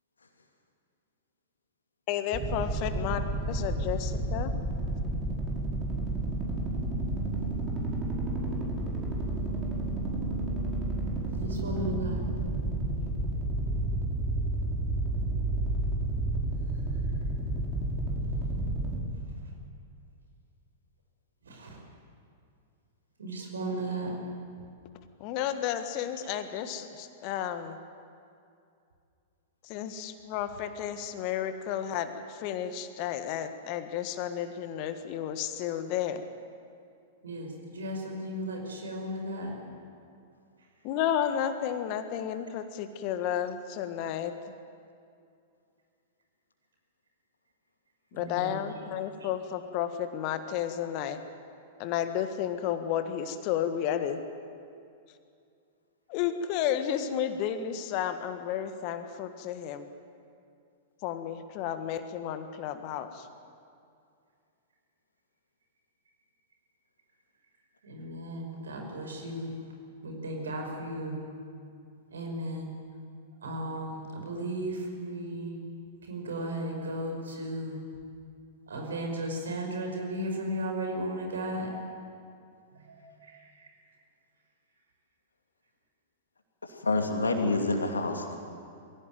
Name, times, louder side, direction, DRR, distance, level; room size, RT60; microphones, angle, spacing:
voice 1, 2.1-4.5 25.2-27.8 29.6-36.2 40.8-44.4 48.1-51.2 51.8-54.2 56.1-59.9 61.0-63.3 74.3-74.4, left 9 dB, 40° left, 9 dB, 1.5 m, -32 dB
Monotron Helicoptor, 2.3-19.0, right 2 dB, 20° right, 5.1 m, -31 dB
voice 2, 11.3-12.3 19.4-19.5 21.4-21.8 23.2-24.1 37.2-39.5 48.1-48.8 49.2-49.3 67.8-69.5 70.0-71.2 72.1-72.7 73.4-75.6 76.0-77.8 78.7-81.7 82.7-83.7, right 1 dB, 70° right, 2 dB, 5.5 m, -35 dB
voice 3, 86.8-88.4, left 2 dB, 80° left, 3 dB, 2.7 m, -27 dB
22.5 x 16.5 x 9.3 m, 2.4 s
figure-of-eight pair, 100°, 0 cm